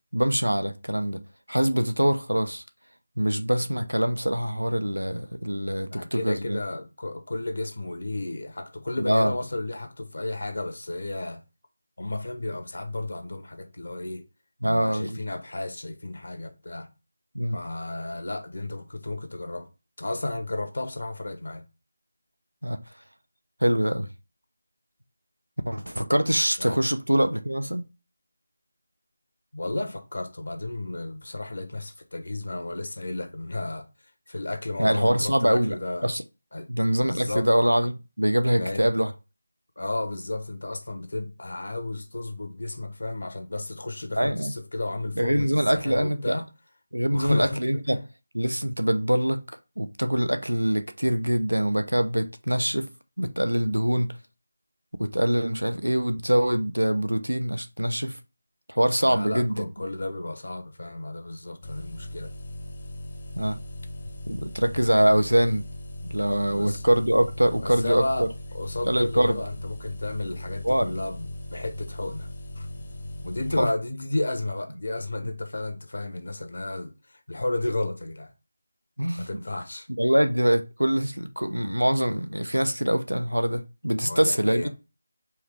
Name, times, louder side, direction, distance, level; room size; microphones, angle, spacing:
voice 1, 0.1-1.2 1.5-2.6 3.2-6.6 9.0-9.3 14.6-15.2 17.3-17.6 22.6-22.8 23.6-24.1 25.7-27.8 34.8-36.2 36.7-39.1 44.2-44.5 45.2-46.4 46.9-48.0 48.3-49.4 49.8-52.9 53.2-54.2 55.0-58.2 58.7-59.7 63.4-63.6 64.3-65.6 66.0-68.3 68.8-69.4 70.6-70.9 73.6-73.7 79.0-79.3 80.0-84.7, equal, 85° right, 0.7 m, -24 dB
voice 2, 5.9-11.4 12.0-14.2 14.6-16.9 17.5-19.7 20.0-21.6 26.6-26.8 29.5-33.8 34.3-36.1 36.5-36.7 37.0-37.5 38.6-38.9 39.8-46.4 47.1-47.6 59.1-62.3 66.5-66.8 67.6-72.3 72.5-72.7 73.2-78.3 79.2-79.9 84.0-84.7, left 2 dB, 60° left, 1.1 m, -32 dB
sound 1, 61.6-73.7, left 1 dB, 35° left, 0.8 m, -38 dB
4.7 x 3.3 x 3.3 m
figure-of-eight pair, 165°, 0 cm